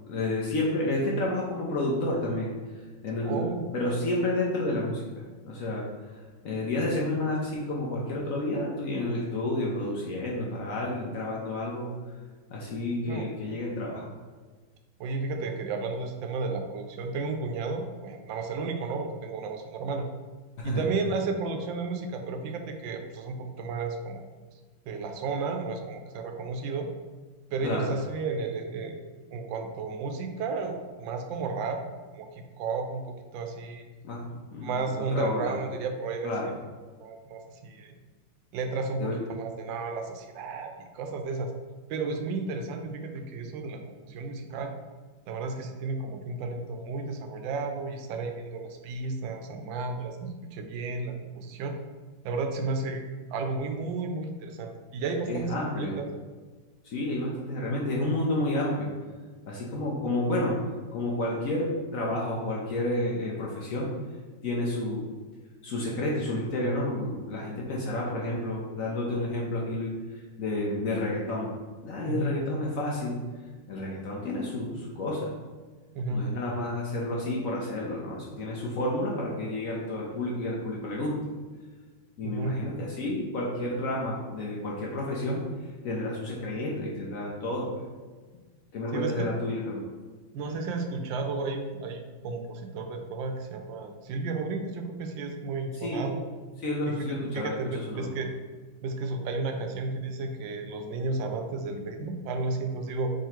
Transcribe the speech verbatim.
Eh, siempre, es que trabajo como productor también, en el, Oh, pero siempre dentro de la música. O sea, eh, días de semana, así como cualquier otro día, estoy en el estudio produciendo para alguien, grabando algo, así que, mm. que llegue el trabajo. Oye, fíjate que hablando de ese tema de la producción, tengo un cuñado, bueno, nada más el único, ¿no? Porque tengo una voz, un hermano. Y también hace producción de música, pero fíjate que pues, es un poquito más como de la zona, no es como que sea reconocido, pero ellos Claro. hacen en, en- en- en cuanto a música, más como rap, como hip hop, un poquito así, Más, más más underground, rock, diría por ahí claro. decirlo, más, más así, de letras un poquito más de no, la sociedad y cosas de esas. Pero es muy interesante, fíjate que eso de la producción musical, la verdad es que sí tiene como que un talento muy desarrollado y estar ahí viendo las pistas, armarlas, que se escuche bien, la composición, la verdad se me hace algo muy, muy, muy interesante. Y ya hay Es bastantes amplio. herramientas. Sí, hay bastantes herramientas, es un mundo muy amplio. Así como, como bueno, como cualquier trabajo, cualquier eh, eh, profesión, tiene su, su secreto y su misterio, ¿no? La gente pensará, por ejemplo, dándote un ejemplo aquí de, de reggaetón. Ay, el Ujú, reggaetón es fácil. El reggaetón tiene su, su cosa. No es ujú, nada más hacerlo así por hacerlo, ¿no? Eso tiene su fórmula para que llegue a todo el público y al público le guste. Y me ujú. imagino que así cualquier rama de cualquier profesión tendrá su secreto y tendrá todo, pues. ¿Qué me Sí, ves cuentas de la que, tuya, Carlos? no sé si has escuchado, hay, hay un compositor de trova que se llama Silvio Rodríguez, yo creo que sí es muy Sí, sonado. sí, Y lo, sí lo he fí- escuchado, fíjate, escucho ves, su ves nombre. que, ves que su- hay una canción que dice que los niños amantes del ritmo, algo así, pues digo,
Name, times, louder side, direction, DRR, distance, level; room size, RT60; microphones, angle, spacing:
voice 1, 0.1-2.5 3.0-3.4 3.7-5.8 6.4-11.9 12.5-14.1 20.6-20.8 27.6-27.9 34.0-34.9 35.1-35.5 36.2-36.4 39.0-39.2 55.3-56.0 56.8-58.9 59.4-60.6 60.9-63.9 64.4-65.0 65.6-71.5 71.8-73.2 73.7-75.3 76.1-81.1 82.2-85.4 85.8-87.7 88.7-89.9 95.8-96.1 96.6-97.6 97.9-98.1, left 1 dB, 65° left, -3 dB, 0.9 m, -30 dB
voice 2, 3.2-3.7 13.1-13.3 15.0-20.1 20.6-24.2 24.9-26.9 27.5-29.0 29.3-31.8 32.1-33.8 34.6-36.3 37.0-37.9 38.5-41.5 41.9-44.7 45.3-51.8 52.2-53.0 53.3-56.1 72.1-72.3 75.9-76.3 82.2-82.5 88.9-89.3 90.3-96.2 96.9-98.3 98.8-103.1, right 3 dB, 90° right, 5 dB, 1.3 m, -33 dB
3.7 x 3.1 x 4.3 m, 1.4 s
omnidirectional pair, 2.0 m